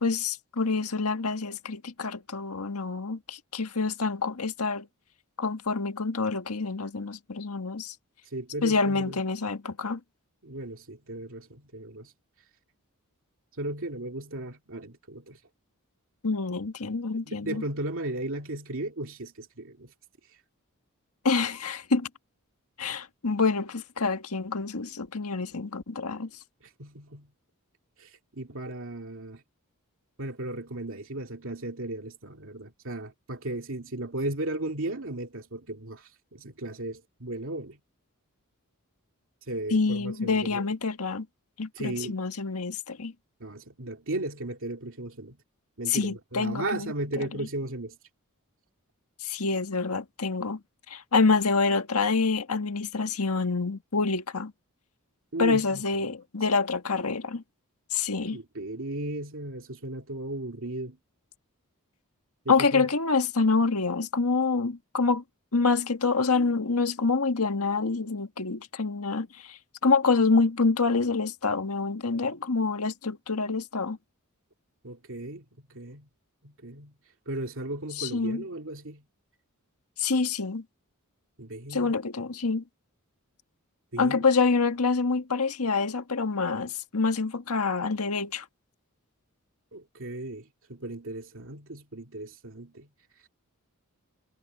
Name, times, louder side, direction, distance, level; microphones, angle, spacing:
voice 1, 0.0-4.9 5.4-7.9 8.6-10.0 16.2-17.6 21.2-22.1 22.8-26.3 39.7-41.3 41.6-43.1 45.9-46.9 47.2-47.3 49.2-50.6 50.9-54.5 55.4-57.4 57.9-58.4 62.5-65.2 65.5-74.0 78.0-78.4 80.0-80.6 81.7-82.6 84.0-88.4, left 4 dB, 75° left, 1.6 m, -27 dB
voice 2, 8.2-9.2 10.4-12.1 13.5-15.4 17.3-19.9 20.2-20.4 26.6-27.3 28.0-29.4 30.2-37.8 39.4-40.7 41.7-42.2 43.4-45.4 45.8-48.0 55.3-55.8 58.2-61.0 62.4-62.9 74.8-76.1 76.4-76.9 77.3-79.0 81.4-82.0 83.9-84.2 89.7-92.9 93.2-93.3, right 2 dB, 65° right, 2.5 m, -36 dB
head